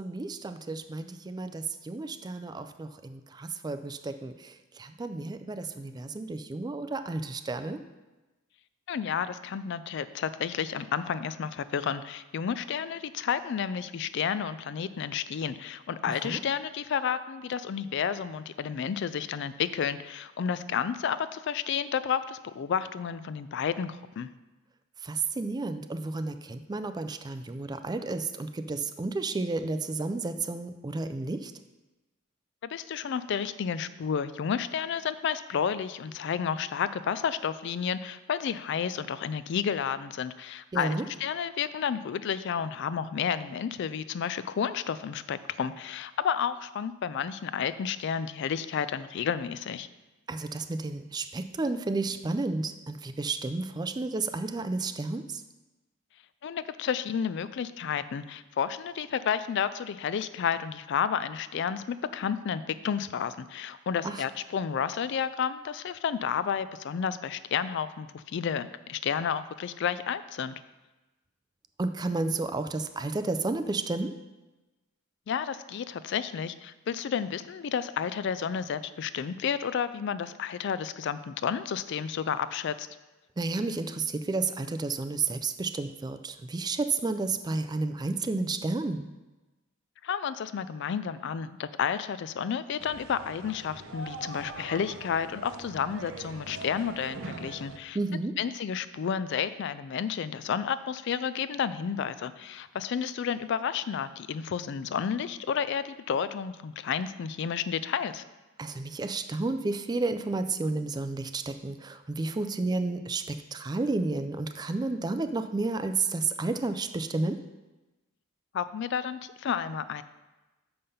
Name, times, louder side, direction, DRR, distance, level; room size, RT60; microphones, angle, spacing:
voice 1, 0.0-7.8 16.2-16.4 25.0-31.5 40.7-41.1 50.3-55.4 64.0-64.2 71.8-74.1 83.4-89.1 97.9-98.4 108.6-117.4, right 3 dB, 20° right, 9 dB, 0.4 m, -31 dB
voice 2, 8.9-24.3 32.6-49.9 56.4-70.6 75.3-82.9 90.0-98.0 98.4-108.2 118.5-120.0, left 7 dB, 60° left, 14 dB, 0.3 m, -31 dB
sound 1, 92.8-97.8, right 3 dB, 70° right, 0.9 m, -42 dB
6.8 x 5.5 x 5.5 m, 1.1 s
head